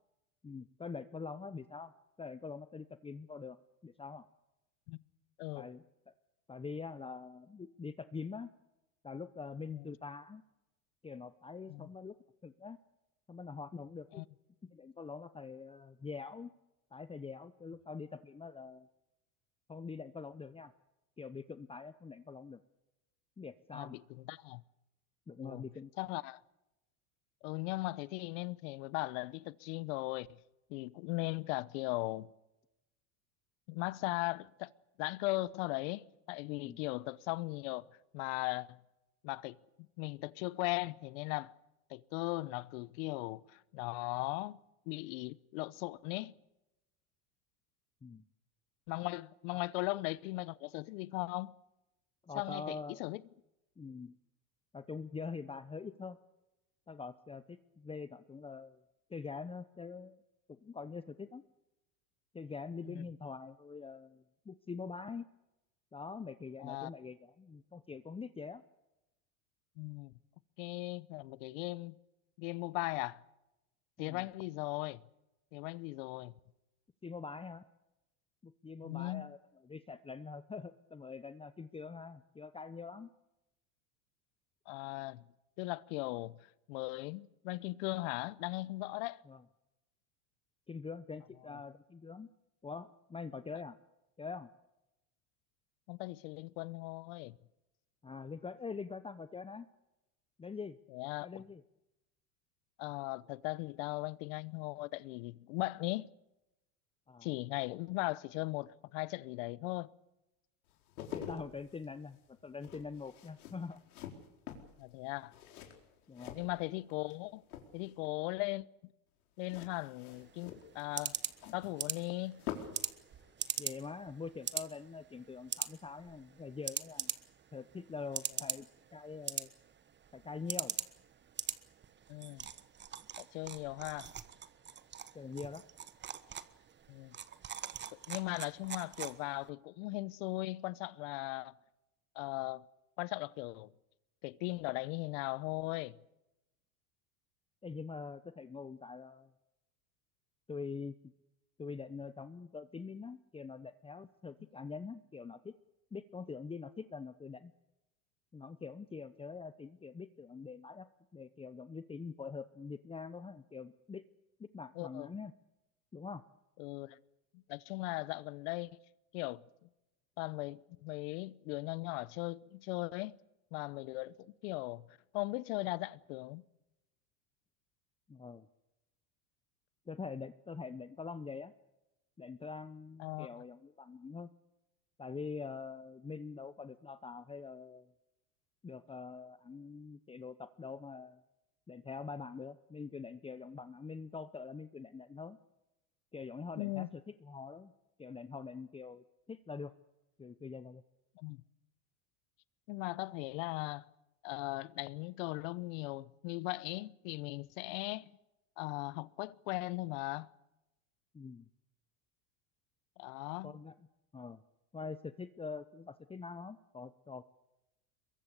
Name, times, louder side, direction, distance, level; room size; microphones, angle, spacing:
voice 1, 0.4-1.9 2.2-3.6 3.8-4.3 5.6-6.1 6.5-8.5 9.0-10.4 11.0-12.2 12.4-12.8 13.3-14.2 14.6-16.5 16.9-18.9 19.7-20.7 21.2-22.6 23.4-24.0 25.3-25.9 36.6-36.8 48.0-48.2 49.5-49.6 52.2-53.0 53.8-54.1 54.7-56.2 56.9-58.8 59.1-60.2 60.5-61.4 62.3-65.3 65.9-68.6 74.0-74.3 77.0-77.6 78.4-79.4 79.6-83.1 89.3-89.4 90.7-92.3 92.6-93.8 94.2-94.5 98.0-99.7 100.4-100.8 101.2-101.6 107.1-107.3 111.1-113.8 116.1-116.4 123.6-127.1 127.5-128.7 128.9-129.5 130.1-130.8 135.1-135.6 147.6-149.3 150.5-150.9 151.6-155.5 155.9-157.5 158.3-160.9 161.1-164.0 164.4-165.3 165.9-166.2 178.1-178.5 179.9-181.5 182.2-184.3 185.0-187.9 188.6-191.2 191.7-195.4 196.1-197.7 198.0-199.7 200.2-200.8 211.1-211.5 213.4-213.7 214.1-214.4 214.7-217.2, left 5 dB, 15° left, 0.8 m, -44 dB
voice 2, 24.3-24.6 25.4-25.6 26.0-26.4 27.4-30.3 30.7-32.3 33.7-34.7 35.0-37.9 38.1-38.8 39.2-39.6 40.0-41.5 41.9-44.6 44.9-46.3 48.9-51.5 52.3-53.2 62.8-63.0 66.6-66.9 69.8-70.2 70.6-72.0 72.4-73.2 74.0-75.0 75.5-76.3 78.8-79.3 84.7-85.2 85.6-86.4 86.7-89.2 95.9-97.4 100.9-101.4 102.8-106.1 107.2-109.9 114.8-115.3 116.3-117.4 117.7-118.9 119.4-121.1 121.5-122.4 132.1-132.5 133.2-134.1 136.9-137.1 137.9-141.5 142.1-142.6 143.0-143.7 144.2-146.0 164.8-165.1 166.6-167.0 167.3-168.7 169.1-169.4 170.2-173.2 173.5-174.8 175.1-176.4 183.0-183.3 196.6-196.9 201.2-201.4 202.7-203.8 204.2-208.1 208.6-210.3 213.0-213.6, left 22 dB, 60° left, 0.9 m, -38 dB
sound 1, 110.7-117.2 117.4-118.1 119.4-122.9 123.1-123.3, left 9 dB, 80° left, 4.4 m, -47 dB
sound 2, 120.1-139.5, right 8 dB, 25° right, 1.3 m, -42 dB
23.0 x 22.5 x 6.8 m
hypercardioid pair, 105°, 43 cm